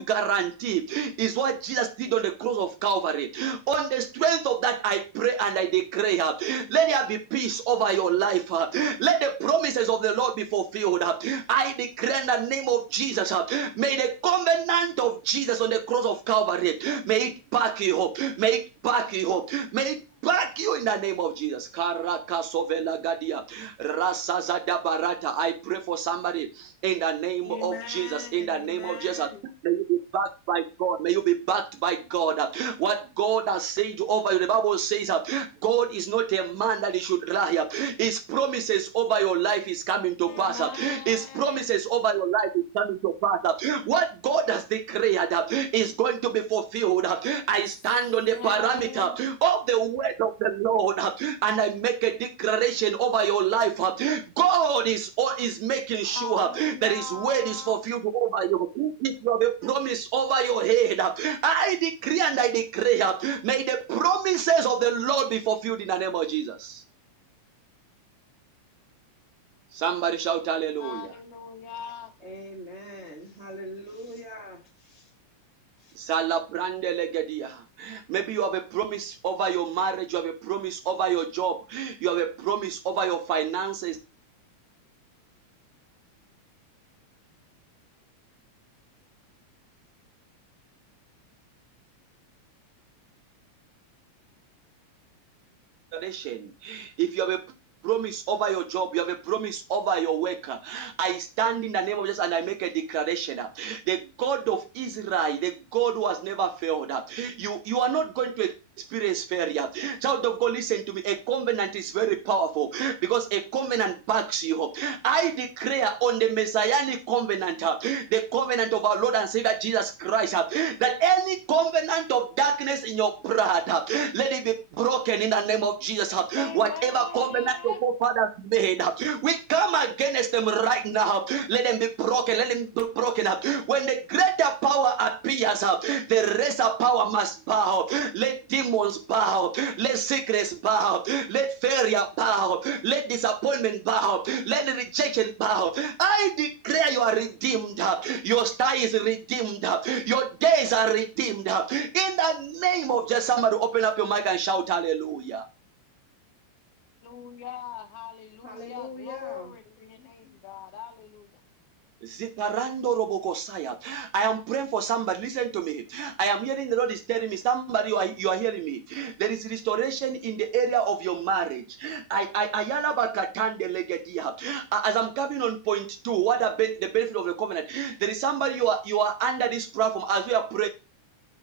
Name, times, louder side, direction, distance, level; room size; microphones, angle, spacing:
voice 1, 0.0-29.3 29.6-66.8 69.7-71.1 76.0-84.0 95.9-97.5 97.8-155.5 162.1-180.7, right 8 dB, 75° right, 2.2 m, -26 dB
voice 2, 27.4-29.4 40.3-41.8 48.1-49.2 56.2-57.8 70.8-72.2 126.4-127.8 157.0-161.3, left 8 dB, 70° left, 1.5 m, -40 dB
voice 3, 72.2-75.1 75.8-76.0 158.4-159.5, left 1 dB, 40° right, 1.0 m, -41 dB
7.3 x 3.0 x 6.0 m
omnidirectional pair, 3.4 m